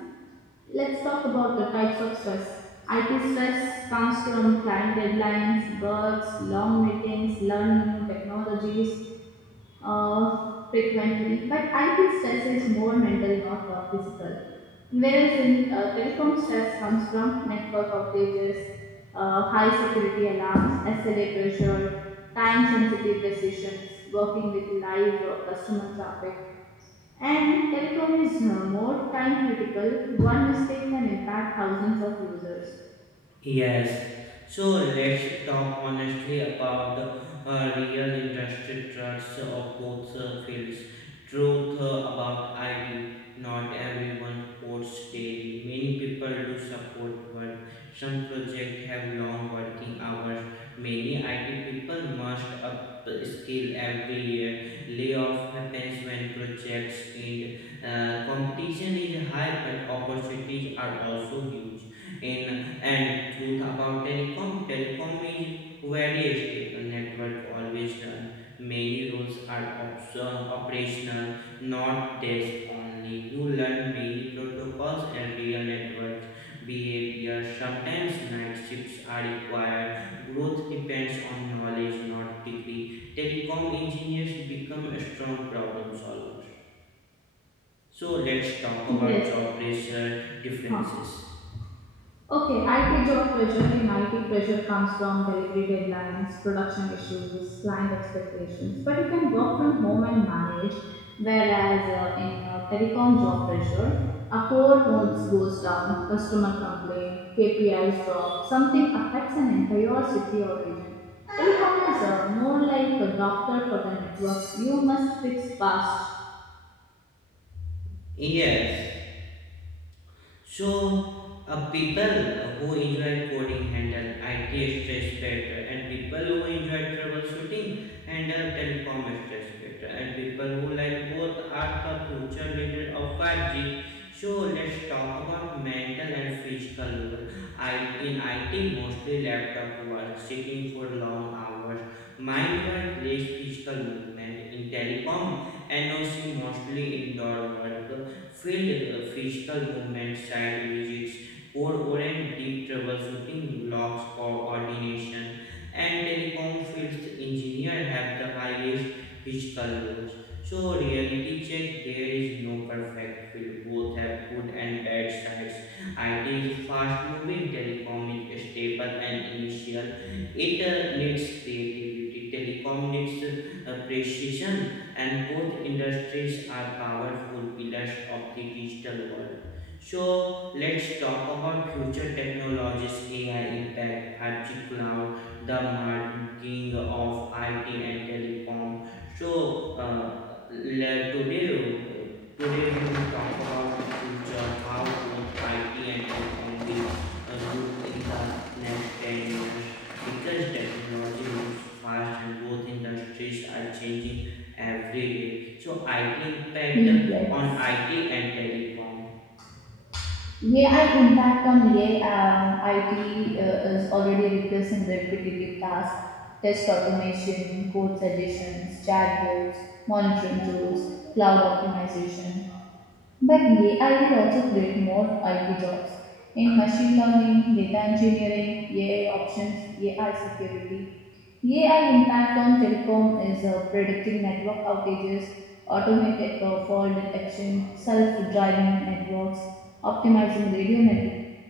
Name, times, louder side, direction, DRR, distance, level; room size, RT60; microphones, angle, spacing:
voice 1, 0.7-2.4 2.9-8.9 9.8-10.4 10.7-14.4 14.9-18.6 19.1-21.9 22.3-26.4 27.2-32.6 88.9-89.2 90.7-90.9 92.3-110.9 111.3-115.9 206.7-207.3 209.9-210.1 210.4-216.1 216.4-219.5 219.9-222.7 223.2-230.9 231.4-235.2 235.7-239.3 239.8-241.1, equal, 20° left, -5 dB, 1.0 m, -24 dB
voice 2, 33.4-43.0 43.4-52.7 53.1-65.5 65.8-86.5 87.9-91.2 117.5-117.7 118.1-119.0 120.2-160.1 160.4-163.1 163.3-179.3 179.6-192.0 192.4-205.3 205.6-207.0 207.3-209.0 209.9-210.0, left 1 dB, 50° left, -6 dB, 2.6 m, -31 dB
sound 1, 192.4-201.6, equal, 5° left, 1.3 m, -37 dB
8.1 x 7.7 x 4.8 m, 1.5 s
head